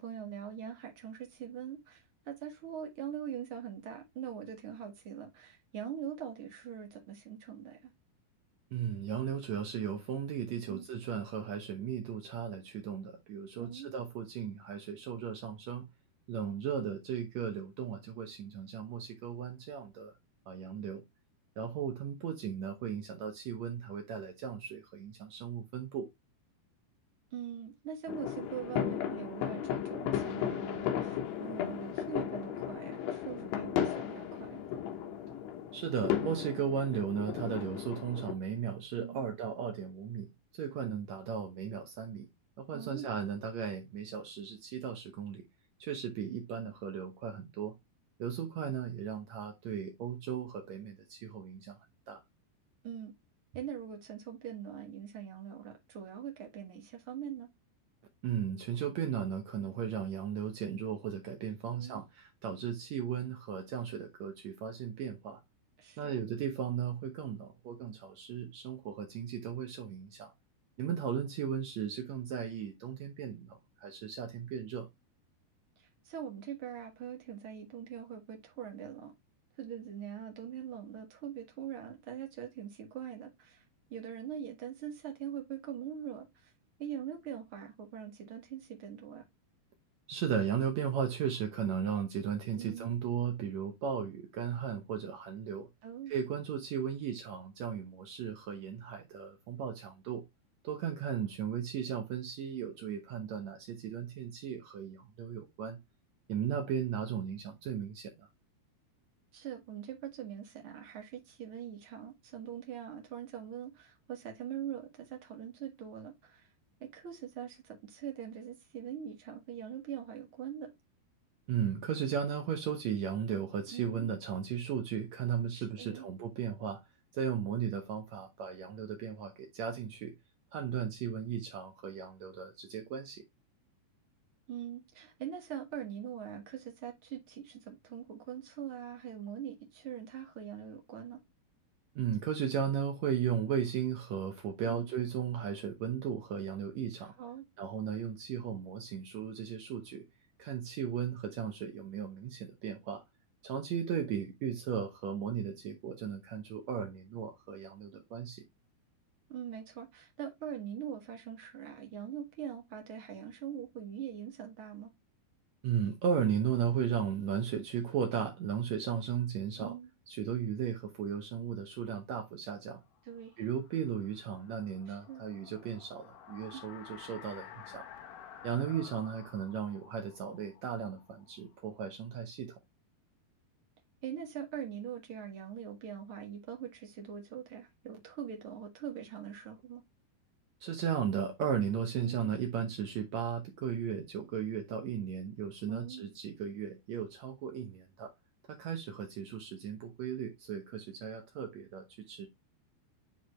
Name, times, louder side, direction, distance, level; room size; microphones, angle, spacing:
voice 1, 0.0-7.9 10.7-10.8 13.6-13.9 27.3-34.6 39.0-39.4 42.7-43.1 52.8-53.1 53.5-57.5 61.7-62.0 65.8-66.2 75.8-79.1 79.6-83.6 83.9-86.5 86.8-89.2 92.6-93.0 95.8-96.1 109.3-116.5 116.8-120.7 123.7-124.1 125.5-126.1 134.5-141.2 144.7-144.9 147.0-147.4 159.3-164.9 169.6-169.9 173.1-173.3 174.9-175.2 176.5-176.6 184.0-189.8 191.9-192.3 195.7-196.1, right 9 dB, 45° right, 1.9 m, -42 dB
voice 2, 8.7-15.9 16.3-20.2 20.5-21.0 21.6-26.1 35.7-42.3 42.6-45.4 45.8-47.7 48.2-51.8 52.1-52.2 58.2-65.4 66.0-70.3 70.8-74.9 90.1-95.7 96.1-100.2 100.6-105.8 106.3-108.3 121.5-126.8 127.1-130.1 130.5-133.2 141.9-147.1 147.6-150.0 150.4-153.0 153.4-158.4 165.6-169.7 170.1-172.8 173.4-177.8 178.4-182.5 190.6-198.1 198.5-202.3, right 8 dB, 75° right, 1.6 m, -36 dB
sound 1, 28.1-38.3, left 10 dB, 85° left, 3.1 m, -35 dB
sound 2, 173.0-181.8, left 9 dB, 65° left, 2.3 m, -53 dB
10.0 x 3.5 x 3.2 m
omnidirectional pair, 4.7 m